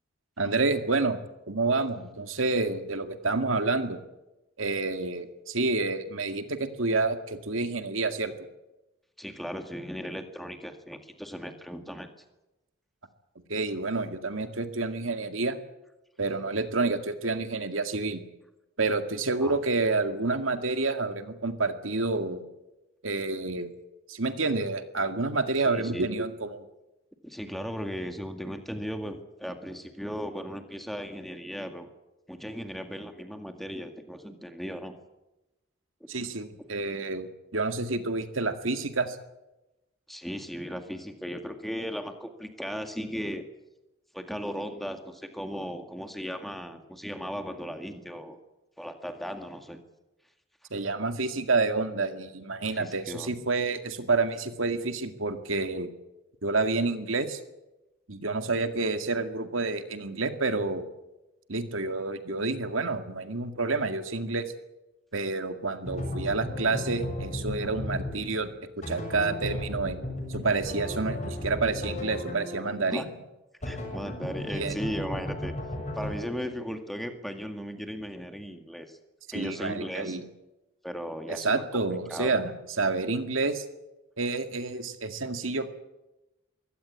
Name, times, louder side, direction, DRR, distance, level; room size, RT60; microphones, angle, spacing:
voice 1, 0.4-4.0 4.6-8.3 13.5-15.6 16.2-18.2 18.8-22.4 23.0-23.7 24.1-26.7 36.1-39.2 50.7-55.9 56.4-57.4 58.1-60.8 61.5-64.5 65.1-70.0 70.3-73.1 74.6-74.7 79.3-80.2 81.3-82.5 82.8-83.6 84.2-85.7, right 3 dB, 85° right, 8 dB, 2.1 m, -29 dB
voice 2, 9.2-12.1 19.4-19.6 25.6-26.0 27.2-31.9 32.3-34.9 40.1-43.4 44.1-48.4 48.8-49.8 52.7-53.3 72.9-73.1 73.6-75.5 75.9-79.0 79.3-80.2 80.8-81.8 82.1-82.3, equal, ahead, 6 dB, 2.0 m, -37 dB
sound 1, 65.8-72.8 73.6-76.1, left 1 dB, 35° left, 7.2 m, -35 dB
23.0 x 17.0 x 8.5 m, 0.97 s
head